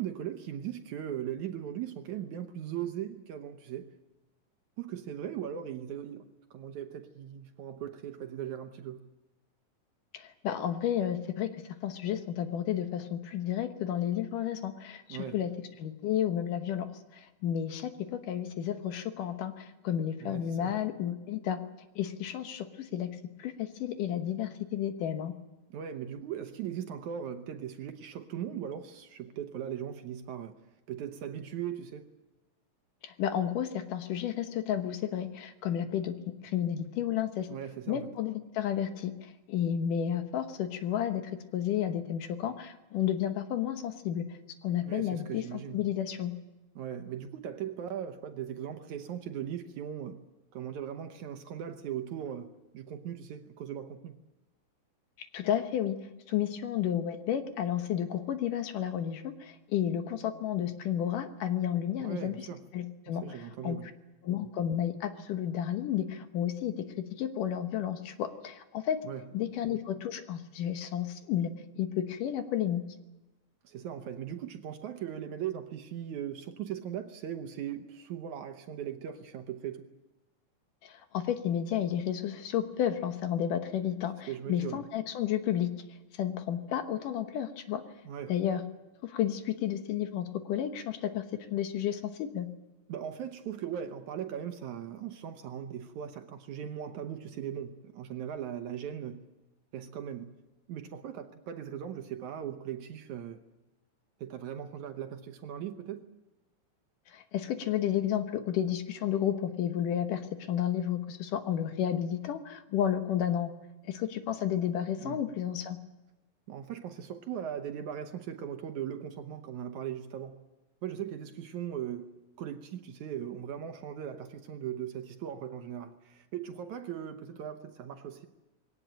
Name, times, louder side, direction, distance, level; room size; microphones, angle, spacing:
voice 1, 0.0-3.9 4.8-9.1 15.1-15.4 20.2-20.8 25.7-32.1 37.5-38.1 44.8-45.8 46.8-50.2 50.5-54.2 62.0-62.6 63.1-63.9 69.0-69.3 73.6-79.9 84.3-84.8 88.1-88.4 92.9-99.3 99.7-100.4 100.7-103.4 104.2-106.2 115.0-115.3 116.5-120.4 120.8-128.3, right 9 dB, 65° right, 2.1 m, -39 dB
voice 2, 10.1-11.5 11.8-15.5 15.8-16.9 17.1-21.6 22.0-23.1 23.4-25.3 33.0-37.5 37.9-41.2 41.5-44.4 44.6-46.3 55.3-56.0 56.3-62.4 62.7-63.8 64.2-66.8 67.1-69.0 69.3-71.5 71.8-72.8 80.8-85.7 86.2-87.8 88.3-88.6 89.0-92.5 107.1-113.5 113.8-115.8, left 10 dB, 70° left, 2.6 m, -32 dB
22.0 x 17.5 x 9.0 m
omnidirectional pair, 4.1 m